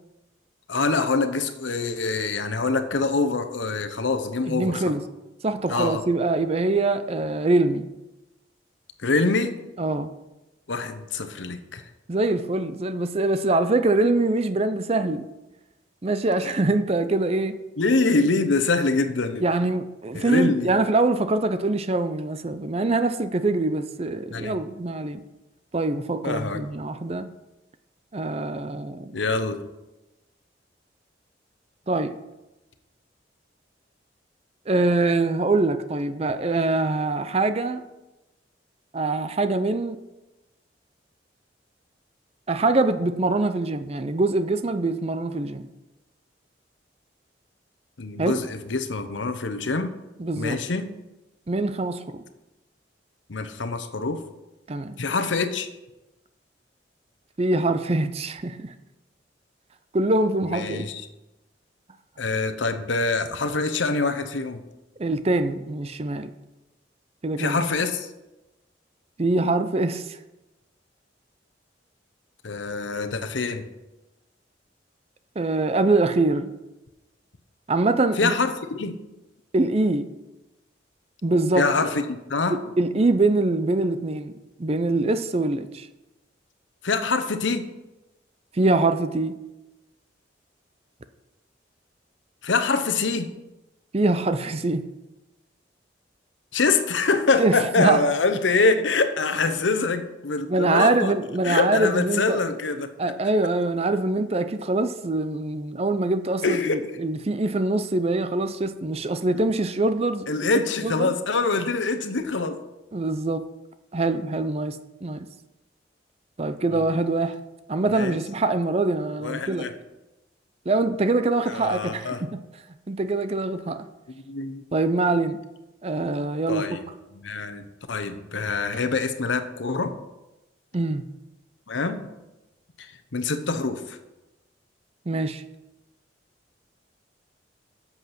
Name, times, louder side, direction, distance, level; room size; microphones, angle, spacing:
voice 1, 0.7-4.8 5.7-6.0 9.0-9.6 10.7-11.8 17.8-19.4 20.1-20.7 24.3-24.6 26.2-26.6 29.1-29.7 48.0-49.9 50.4-50.9 53.3-54.2 55.0-55.7 60.4-61.0 62.2-64.6 67.4-68.1 72.4-73.6 78.2-79.0 81.6-82.6 86.8-87.7 92.4-93.3 96.5-101.1 101.4-102.9 106.4-106.9 109.3-109.4 110.3-112.6 116.7-116.8 117.8-118.2 119.2-119.7 121.5-122.2 124.3-124.6 126.5-126.8 127.1-129.9 131.7-132.1 132.8-134.0, left 3 dB, 90° left, 0.9 m, -25 dB
voice 2, 4.5-5.0 5.4-7.9 9.8-10.1 12.1-15.2 16.0-17.6 19.4-25.2 25.7-27.3 28.1-29.1 31.9-32.1 34.7-37.8 38.9-40.0 42.5-45.6 48.2-48.3 50.2-50.6 51.5-52.2 54.7-55.0 57.4-58.7 59.9-60.9 65.0-66.3 67.2-67.6 69.2-70.2 75.4-76.5 77.7-78.3 79.5-80.1 81.2-81.9 82.8-84.3 84.6-85.9 88.5-89.4 93.9-94.8 97.4-98.0 100.5-102.4 103.0-110.3 110.8-111.1 112.9-113.5 113.9-115.3 116.4-117.4 117.7-119.7 120.7-122.2 122.9-123.8 124.7-125.4 125.8-126.7 130.7-131.1 135.1-135.4, right 2 dB, 35° right, 0.6 m, -24 dB
8.1 x 7.2 x 5.9 m
head